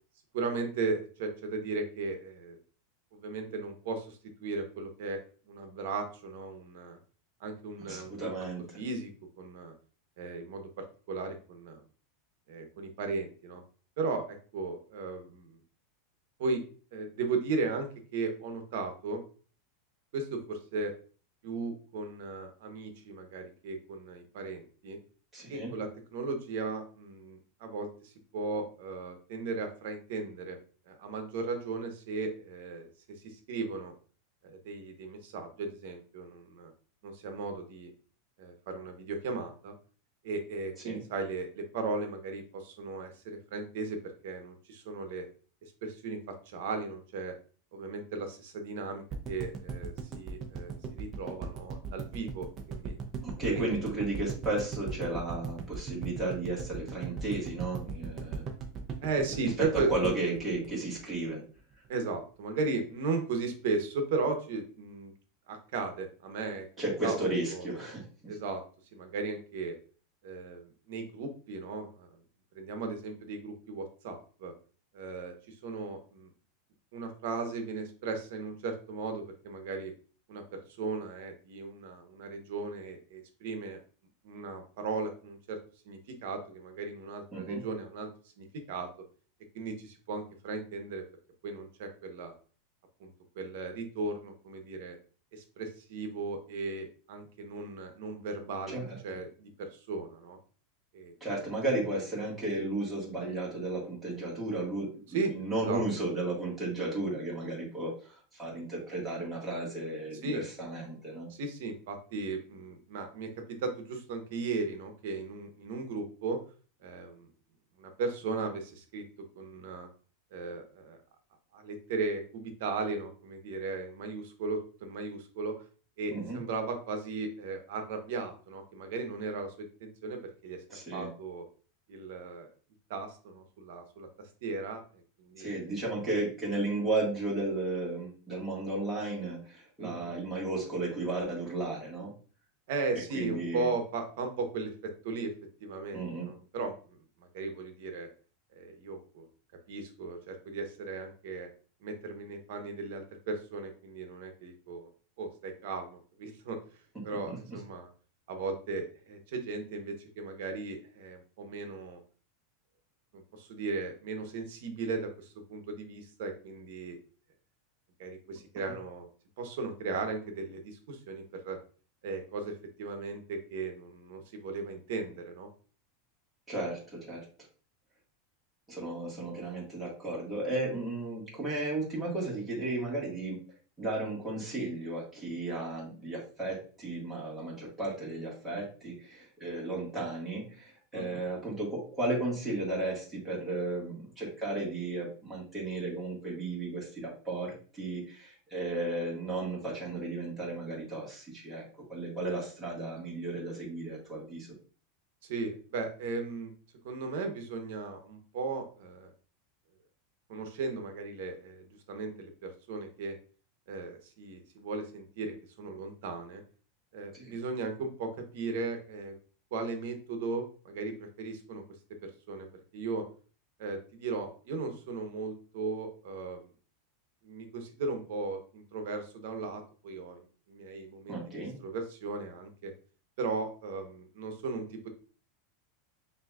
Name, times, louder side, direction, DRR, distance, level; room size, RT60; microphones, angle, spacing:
voice 1, 0.3-2.6 3.1-5.2 5.5-7.0 7.4-8.3 8.8-9.1 9.4-9.7 10.2-11.8 12.5-13.6 14.0-15.6 16.4-16.6 16.9-19.2 20.1-20.9 21.4-25.0 25.5-30.6 30.9-33.9 34.4-36.7 37.0-37.9 38.4-39.7 40.2-44.0 44.2-45.3 45.6-46.2 46.5-47.3 47.7-53.0 53.5-53.7 59.0-60.1 61.9-65.1 65.5-66.7 67.0-67.2 67.5-67.7 68.3-68.6 68.9-69.7 70.2-72.1 72.5-74.5 74.9-75.3 75.6-76.3 76.9-79.9 80.3-83.8 84.2-85.6 85.9-88.1 88.4-88.9 89.5-91.0 91.4-92.3 93.0-95.0 95.3-98.8 99.0-100.4 100.9-101.1 105.1-105.3 105.6-105.8 110.2-110.4 111.3-116.4 116.8-117.3 117.8-119.0 119.4-119.9 120.3-121.0 121.5-125.5 126.0-130.6 130.9-131.4 131.9-132.5 132.9-134.8 135.2-135.5 139.8-140.1 142.7-144.7 145.0-145.3 145.6-146.7 147.3-148.1 148.5-149.3 149.7-151.5 151.8-154.9 155.2-156.6 157.0-157.9 158.3-162.0 163.1-167.0 168.0-169.1 169.4-171.6 172.0-175.5 190.9-191.2 205.3-206.5 206.8-209.1 210.3-213.2 213.7-216.4 216.9-219.2 219.5-221.6 222.0-223.0 223.6-226.5 227.2-232.7 233.2-234.9, right 3 dB, 65° right, 6 dB, 0.9 m, -36 dB
voice 2, 7.8-8.6 25.3-25.7 40.8-41.0 53.2-58.5 59.4-61.4 66.8-68.0 87.3-87.6 98.7-99.0 101.2-111.3 126.1-126.4 130.7-131.1 135.4-142.1 143.1-143.7 145.9-146.3 157.3-157.4 176.5-177.2 178.7-183.4 183.8-201.6 201.9-204.5 217.1-217.3 231.1-231.6, right 2 dB, 5° right, -6 dB, 1.7 m, -34 dB
sound 1, 49.1-61.3 61.6-61.7 61.9-62.0, right 5 dB, 25° right, 0.6 m, -38 dB
6.1 x 2.8 x 2.4 m, 0.40 s
supercardioid pair, 165°, 0 cm